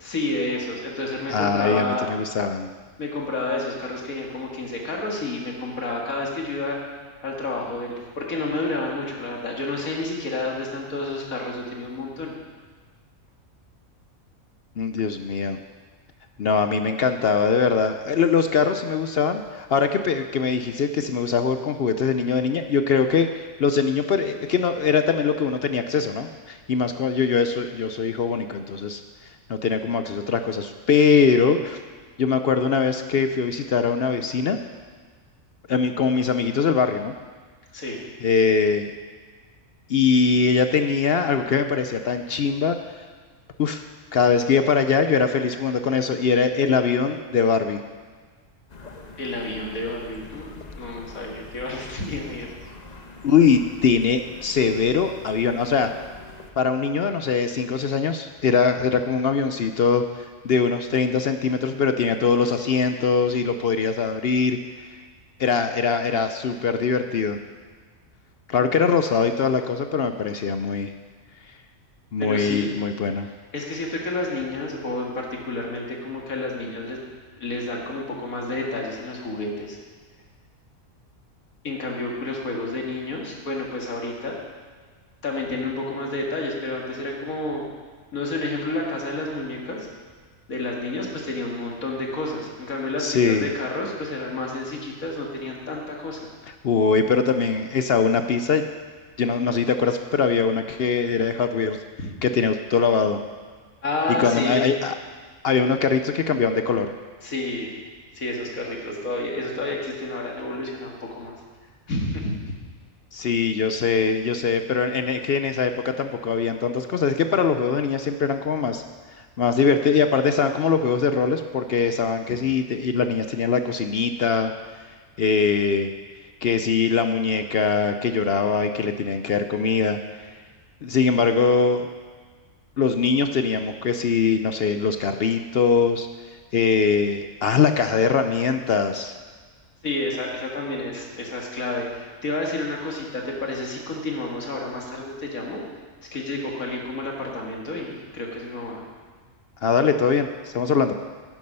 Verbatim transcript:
Sí, de esos. Entonces él me Ay, a mí también me compraba, gustaban. me compraba de esos carros que tenían como quince carros y me compraba cada vez que yo iba al trabajo, él, porque no me duraban mucho, la verdad. Yo no sé ni siquiera dónde están todos esos carros, yo tenía un montón. Mm, Dios mío. No, a mí me encantaba, de verdad. Eh, lo- Los carros sí me gustaban. Ahora que, pe- que me dijiste que sí me gustaba jugar con juguetes de niño o de niña, yo creo que los de niño, pero es que no, era también lo que uno tenía acceso, ¿no? Y más como yo, yo, soy, yo soy hijo único, entonces no tenía como acceso a otras cosas. Pero yo me acuerdo una vez que fui a visitar a una vecina, a mí, como mis amiguitos del barrio, ¿no? Sí. Eh, y ella tenía algo que me parecía tan chimba. Uf, cada vez que iba para allá yo era feliz jugando con eso y era el avión de Barbie. El avión de Barbie. No, no sabía qué Barbie tenía miedo. Uy, tiene severo avión. O sea, para un niño de, no sé, cinco o seis años, era, era como un avioncito de unos treinta centímetros, pero tenía todos los asientos y lo podrías abrir. Era, era, era súper divertido. Claro que era rosado y toda la cosa, pero me parecía muy, Pero muy, muy sí, bueno. es que siento que a las niñas, o particularmente como que a las niñas les, les dan como un poco más de detalles en los juguetes. En cambio, los juegos de niños, bueno, pues ahorita también tienen un poco más de detalles, pero antes era como, no sé, un ejemplo, la casa de las muñecas de las niñas, pues tenía un montón de cosas. En cambio, las piezas de Sí. carros, pues eran más sencillitas, no tenían tanta cosa. Uy, pero también esa una pizza, yo no, no sé si te acuerdas, pero había una que era de Hot Wheels, que tenía auto lavado. Y Ah, cuando hay- hay- sí, ah, había unos carritos que cambiaban de color. sí, sí, esos carritos todavía, esos todavía existen ahora, evolucionan un poco más. Sí, yo sé, yo sé, pero en, en- que en esa época tampoco habían tantas cosas. Es que para los juegos de niñas siempre eran como más, más divertidos. Y aparte estaban como los juegos de roles, porque estaban que sí, te- y las niñas tenían la cocinita, eh, que sí, la muñeca que lloraba y que le tenían que dar comida. Sin embargo, los niños teníamos que sí, no sé, los carritos, eh, ah, la caja de herramientas. Sí, esa, esa también es, esa es clave. Te iba a decir una cosita, ¿te parece si continuamos ahora más tarde? Te llamo. Es que llegó alguien como al apartamento y creo que es mi mamá. Ah, dale, todo bien, estamos hablando.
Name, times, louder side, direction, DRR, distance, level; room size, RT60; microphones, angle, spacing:
voice 1, 0.0-2.1 3.0-6.8 7.2-12.3 37.7-38.0 49.2-52.5 72.2-72.7 73.5-77.0 77.4-79.8 81.6-84.3 85.2-87.6 88.1-89.9 90.5-96.3 102.0-102.1 103.8-104.7 107.2-107.7 108.1-111.4 111.9-112.4 122.3-122.4 139.8-145.6 146.1-148.9, left 2 dB, 85° left, -1 dB, 2.3 m, -30 dB
voice 2, 1.3-2.7 14.8-15.6 16.4-29.0 29.5-31.8 32.2-34.6 35.7-37.1 38.2-38.9 39.9-42.8 43.6-43.8 44.1-47.8 53.2-55.9 56.6-64.6 65.4-67.4 68.5-70.9 72.1-73.3 93.0-93.5 96.6-98.7 99.2-101.8 102.2-103.2 104.2-104.9 105.4-106.9 113.1-118.8 119.4-124.5 125.2-125.9 126.4-130.0 130.8-131.9 132.8-136.1 136.5-139.1 149.6-150.9, left 5 dB, 60° left, 8 dB, 0.7 m, -22 dB
sound 1, 48.7-56.5, left 3 dB, 35° left, 0.9 m, -43 dB
11.0 x 10.5 x 5.5 m, 1.5 s
omnidirectional pair, 1.4 m